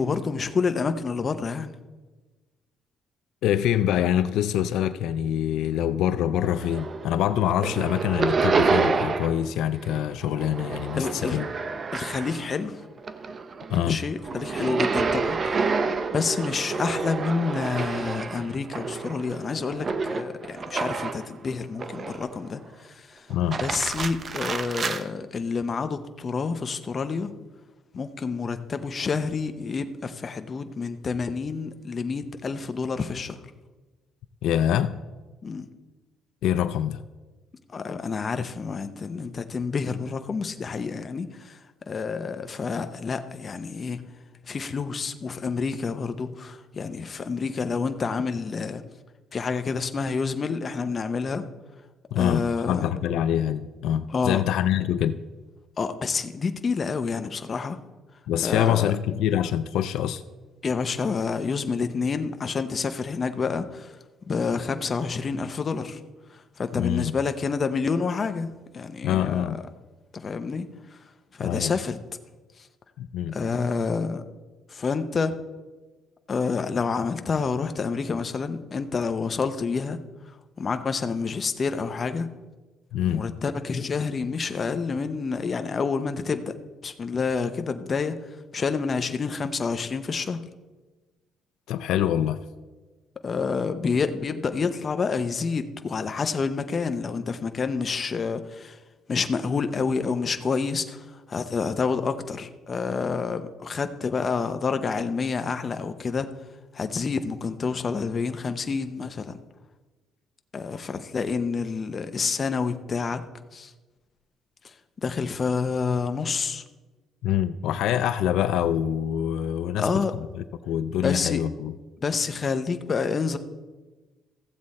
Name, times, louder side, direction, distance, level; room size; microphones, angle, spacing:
voice 1, 0.0-1.7 11.0-11.4 11.9-12.8 13.9-15.8 16.1-23.2 23.5-27.3 28.0-33.4 35.4-35.7 37.7-41.6 41.9-44.0 44.5-48.8 49.3-51.5 52.2-52.9 54.1-54.4 55.8-57.8 58.4-58.9 60.6-63.9 64.3-66.0 66.6-69.6 70.1-70.7 71.4-72.0 73.3-74.2 74.7-75.3 76.3-80.0 80.6-82.3 83.1-86.5 86.8-88.2 88.5-90.4 93.2-98.8 99.1-106.3 106.7-109.4 110.5-113.2 113.5-113.7 115.0-116.6 119.8-120.1 121.0-121.4 122.0-123.4, left 5 dB, 30° left, 0.7 m, -28 dB
voice 2, 3.4-11.5 13.7-14.0 23.3-23.6 34.4-35.0 36.4-37.0 52.1-55.2 58.3-60.2 66.7-67.1 69.0-69.6 71.4-71.7 73.0-73.4 82.9-83.3 91.7-92.4 117.2-121.7, left 10 dB, 75° left, 0.4 m, -25 dB
sound 1, 6.4-7.2 7.4-9.5 9.7-12.6 13.0-21.3 21.8-22.5 23.3-25.0, right 4 dB, 30° right, 0.6 m, -28 dB
15.0 x 7.7 x 4.2 m
cardioid pair, 140°, 0 cm